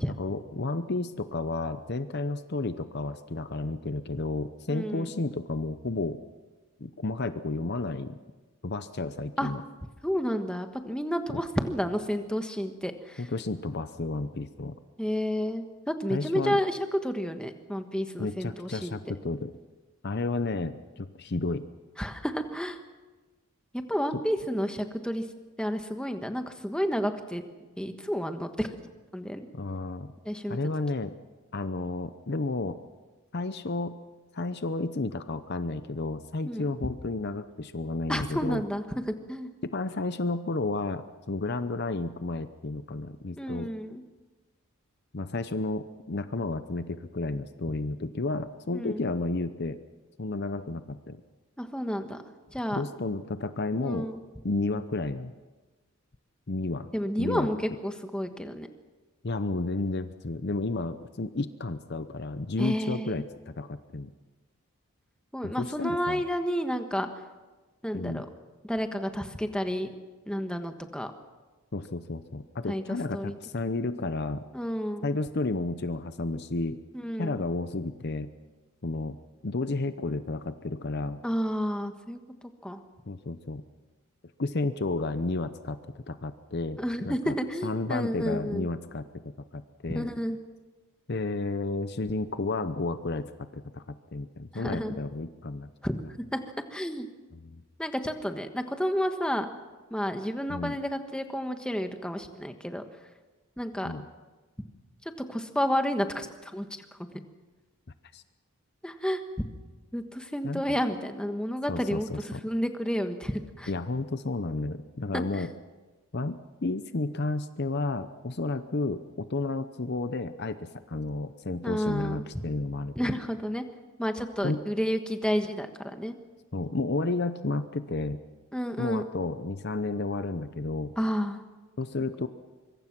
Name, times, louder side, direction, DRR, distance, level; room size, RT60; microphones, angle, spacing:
voice 1, 0.0-6.2 6.8-8.2 8.6-9.6 11.3-11.4 13.2-14.7 16.1-16.6 18.2-19.5 20.0-21.6 29.5-30.1 30.5-31.1 31.5-32.8 33.3-34.0 34.3-38.6 39.7-43.7 45.1-49.8 50.2-51.2 52.7-54.1 54.4-55.3 56.5-56.9 57.2-57.5 59.2-64.1 65.4-66.2 67.9-68.2 71.7-74.4 75.0-76.8 77.2-78.3 78.8-81.2 83.1-83.6 84.4-86.8 87.0-87.3 87.6-89.1 89.5-90.1 91.1-95.7 97.4-97.6 100.5-100.8 103.8-104.0 108.1-108.2 110.4-110.8 111.7-112.4 113.7-115.5 116.1-123.2 124.4-124.6 126.5-128.2 128.8-130.9 131.8-132.3, left 2 dB, 45° left, 11 dB, 0.7 m, -32 dB
voice 2, 4.7-5.0 9.4-9.5 10.0-13.3 15.0-18.9 22.0-22.8 23.7-25.3 25.6-27.4 27.8-28.8 29.1-29.5 30.2-30.6 36.4-36.6 38.1-39.5 43.4-44.0 48.7-49.0 51.6-52.2 52.5-52.8 53.8-54.2 56.9-58.7 62.6-63.2 65.3-67.1 67.8-68.2 68.6-69.9 70.3-71.1 72.7-72.8 73.1-73.3 74.5-75.1 76.9-77.4 81.2-82.2 82.6-82.8 86.8-88.7 89.9-90.4 94.5-94.9 95.8-95.9 96.3-96.4 96.7-97.1 97.8-99.5 99.9-102.8 103.6-103.9 105.0-106.8 107.1-107.2 108.8-109.2 109.9-113.7 115.1-115.5 121.6-122.2 122.9-123.6 124.0-126.1 128.5-129.0 131.0-131.4, equal, 5° left, 6 dB, 1.3 m, -31 dB
24.5 x 23.0 x 6.1 m, 1.2 s
head